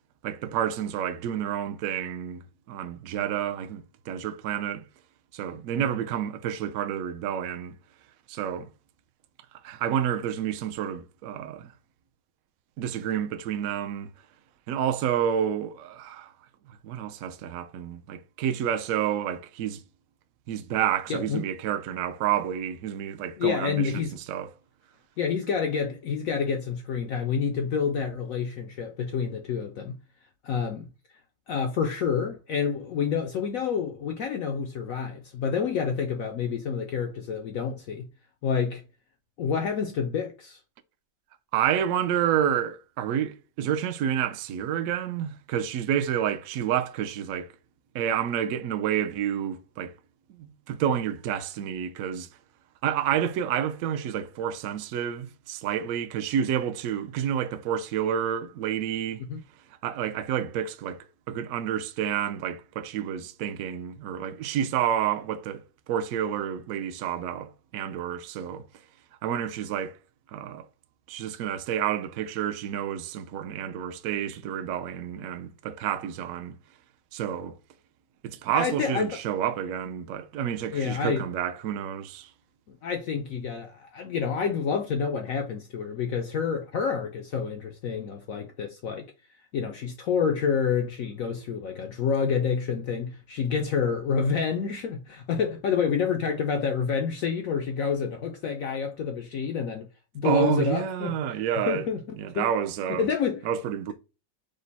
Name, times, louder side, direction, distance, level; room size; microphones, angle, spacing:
voice 1, 0.2-4.8 5.3-7.8 8.3-8.7 9.6-11.7 12.8-14.1 14.7-16.3 16.8-19.8 20.5-24.5 41.5-47.5 47.9-49.9 50.3-52.3 52.8-59.2 59.8-65.6 65.9-68.6 69.2-70.0 70.3-70.6 71.1-76.6 77.1-77.5 78.2-82.3 100.2-101.9 102.2-103.1 103.4-103.9, right 9 dB, 80° right, 0.7 m, -29 dB
voice 2, 21.1-21.4 23.4-24.1 25.2-30.0 30.4-30.9 31.5-38.1 38.4-38.8 39.4-40.6 59.3-59.4 78.5-79.2 80.7-81.2 82.8-89.1 89.5-99.9 100.1-102.0 102.3-102.5 102.9-103.4, left 6 dB, 85° left, 0.7 m, -28 dB
5.2 x 2.0 x 4.0 m
omnidirectional pair, 2.1 m